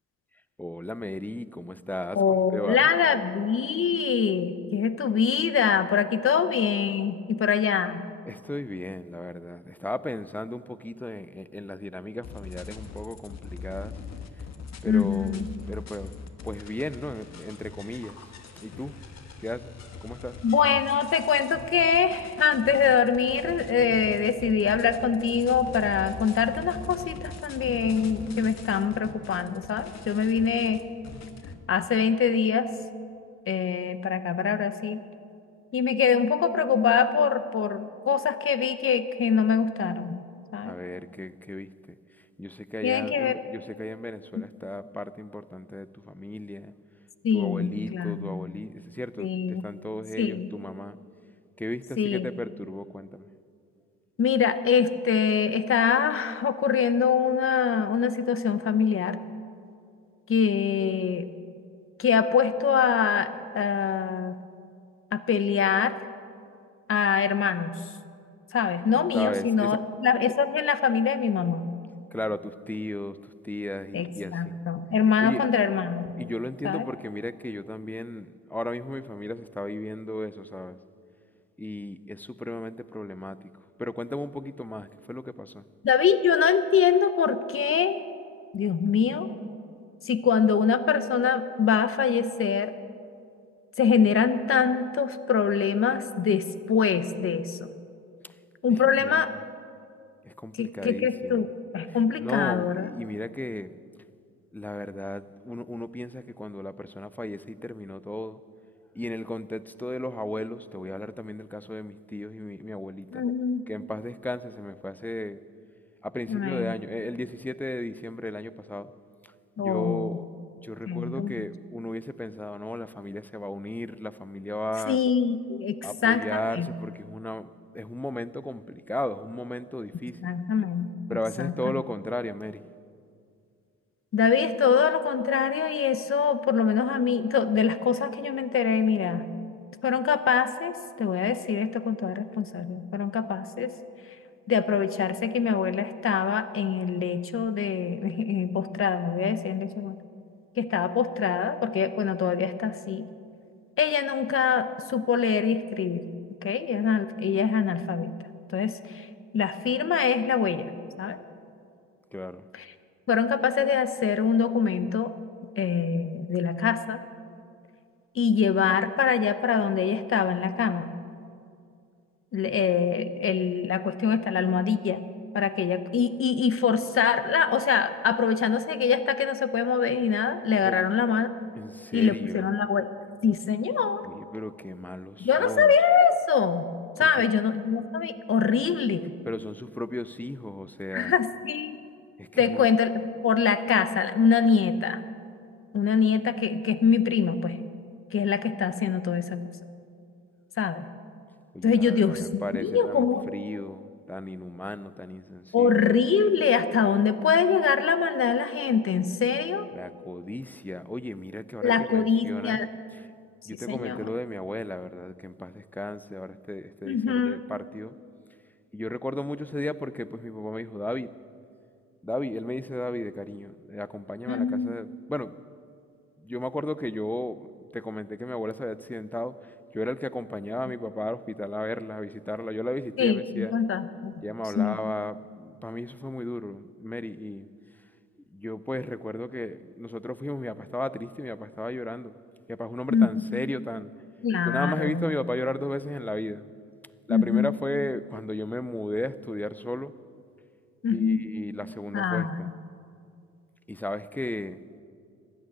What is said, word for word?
Hola Mary, ¿cómo estás? ¿Cómo te va? Hola David, ¿qué es de tu vida? Por aquí todo bien y por allá. Estoy bien, la verdad. Estaba pensando un poquito en, en- en las dinámicas familiares un poco complicadas, pero, Ujú. pero pues, pues bien, ¿no? En- Entre comillas. ¿Y tú? ¿Qué haces? ¿Cómo estás? Bueno, te cuento que antes de dormir eh, decidí hablar contigo para contarte unas cositas también que me están preocupando, ¿sabes? Yo me vine hace veinte días eh, para acá, para Brasil, y me quedé un poco preocupada por, por cosas que vi que, que no me gustaron, A ¿sabes? ver, ¿qué, qué viste? Yo sé que Tienen allá que en, ver. yo sé que allá en Venezuela está parte importante de tu familia, tu Sí, abuelito, tu claro. abuelita, es cierto, Sí, están todos ellos, tu sí, mamá. ¿Qué viste así que te sí. perturbó? Cuéntame. Mira, este, está ocurriendo una, una situación familiar que, que ha puesto a, a, a pelear a hermanos, ¿sabes? No míos, ¿Sabes? Esa, sino la- eso es en la familia de mi mamá. claro, a tus tíos, tus tías y, y así. Exacto. Hermano Oye, contra hermano, y yo lo entiendo ¿sabes? porque mira que yo también, ahora mismo mi familia se está viviendo eso, ¿sabes? Y es supremamente problemático. Pero cuéntame un poquito más, ¿qué fue lo que pasó? David, yo no entiendo por qué, Dios mío. Si cuando una persona va a fallecer, se generan tantos problemas después de eso. Un Es que problema, es ¿qué, qué crees complicadísimo. tú? Es complicado, No, ¿verdad? y, y mira que la verdad, uno, uno piensa que cuando la persona fallece y terminó todo, y en el contexto de los abuelos, te voy a hablar también del caso de mis tíos y mi, mi abuelita, Ujú. que en paz descanse, se me fue hace, a principio de Amén. año, eh, el diecisiete de diciembre del año pasado. Oh, Yo, yo siento recuerdo que mucho. uno hubiese pensado, no, la familia se va a unir, la familia va a Sí, apoyarse, exactamente. porque es una, es un momento complicado, es un momento difícil, Exactamente. pero a veces es todo lo Exactamente. contrario, Mary. David, es todo lo contrario y eso, por lo menos a mí, to- de las cosas que yo me enteré, mira, fueron capaces, te voy a decir esto con toda responsabilidad, fueron capaces de aprovecharse que mi abuela estaba en el lecho de, postrada, no voy a decir en el lecho, no, que estaba postrada, porque, bueno, todavía está así. Ella nunca supo leer y escribir, ¿ok? Ella es anal- ella es analfabeta. Entonces, la firma es la huella, ¿sabes? Claro. Fueron capaces de hacer un documento eh, de la casa y llevar para allá, para donde ella estaba en la cama. Le- eh, el- la cuestión está, la almohadilla, para que ella, y, y, y forzarla, o sea, aprovechándose de que ella está que no se puede mover ni nada, le Oh, agarraron la mano ¿en y le serio? pusieron la huella. Sí, señor. Oye, pero qué malos Yo no sabía son. eso, Porque, ¿sabes? Yo no, yo no sabía. Horrible. pero son sus propios hijos, o sea, Así es que es te muy... cuento por la casa, una nieta. Una nieta que, que es mi prima, pues, que es la que está haciendo toda esa cosa, ¿sabes? Oye, Entonces la yo, verdad me Dios parece mío, tan cómo frío, tan inhumano, tan insensible. horrible, ¿hasta dónde puede llegar la maldad de la gente? ¿En serio? La codicia. Oye, mira que ahora que La mencionas, codicia, yo sí, te comenté lo señor. de mi abuela, ¿verdad? Que en paz descanse, ahora este, este diciembre Ujú. partió. Y yo recuerdo mucho ese día porque pues mi papá me dijo, David, David, él me dice David de cariño, eh, acompáñame a la casa de... Ujú. Bueno, yo me acuerdo que yo te comenté que mi abuela se había accidentado, yo era el que acompañaba a mi papá al hospital a verla, a visitarla, yo la visité y ella me Sí, me decía, contaste. ella me Sí. hablaba, para mí eso fue muy duro, Mary, y yo pues recuerdo que nosotros fuimos, mi papá estaba triste, mi papá estaba llorando, mi papá es un hombre tan serio, Ujú. tan... Yo nada más he visto a mi Claro. papá llorar dos veces en la vida. La primera Ujú. fue cuando yo me mudé a estudiar solo Ujú. y la segunda fue esta. Ah, Y sabes que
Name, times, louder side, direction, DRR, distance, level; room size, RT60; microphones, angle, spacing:
voice 1, 0.6-2.2 2.5-2.9 8.3-13.9 14.8-16.1 16.4-18.2 18.6-19.0 19.4-19.7 20.0-20.3 40.6-41.7 42.4-46.7 47.3-51.0 51.6-53.3 69.1-69.8 72.1-74.6 75.2-75.4 76.2-80.8 81.6-83.4 83.8-85.6 98.2-98.3 98.7-99.3 100.2-101.5 101.9-103.7 104.5-108.4 108.9-113.2 113.7-115.4 116.0-118.9 119.6-120.3 120.6-125.0 125.8-127.5 127.7-130.2 131.1-132.6 162.1-162.5 180.6-180.8 181.5-182.5 184.0-185.7 187.0-187.3 189.3-191.1 192.2-192.7 201.5-205.8 209.7-212.6 212.9-213.0 213.5-217.9 218.7-221.1 222.0-225.3 226.2-227.5 227.7-233.5 234.2-237.5 238.3-242.2 242.5-243.9 244.4-246.4 247.1-249.9 250.9-252.5 253.7-254.6, left 1 dB, 5° left, 15 dB, 0.4 m, -35 dB
voice 2, 2.1-8.0 14.9-15.5 20.4-30.8 31.7-32.7 33.5-35.0 35.7-40.2 40.5-40.7 42.8-43.4 47.2-48.3 49.2-49.6 50.2-50.5 52.0-52.3 54.2-59.2 60.3-61.3 62.0-63.3 63.5-64.4 65.1-66.0 66.9-67.8 68.5-71.7 73.9-76.1 76.6-76.9 85.8-88.0 88.5-89.3 90.1-92.7 93.8-97.7 98.6-99.3 100.6-101.5 101.7-102.9 113.1-113.6 116.3-116.7 119.6-120.2 120.9-121.5 124.9-125.7 126.0-126.7 130.2-131.7 134.1-139.3 139.8-143.7 144.5-150.0 150.6-153.1 153.8-156.0 156.4-158.1 158.5-159.1 159.3-160.7 161.0-161.2 163.1-165.1 165.6-167.0 168.1-170.9 172.3-175.0 175.3-181.3 181.9-182.9 183.2-184.0 185.2-186.6 187.0-189.1 190.9-191.8 192.4-195.0 195.7-197.6 198.1-199.5 200.6-200.9 201.6-202.3 202.5-203.3 205.5-209.7 211.6-212.7 213.7-214.0 216.8-217.4 224.3-224.7 233.0-234.1 234.6-234.8 242.9-243.4 244.2-245.1 247.1-247.5 250.8-251.2 251.9-252.4, left 7 dB, 45° left, 13 dB, 0.8 m, -24 dB
sound 1, 12.2-31.5, left 5 dB, 60° left, 1.3 m, -42 dB
13.0 x 9.2 x 9.4 m, 2.4 s
cardioid pair, 90°, 30 cm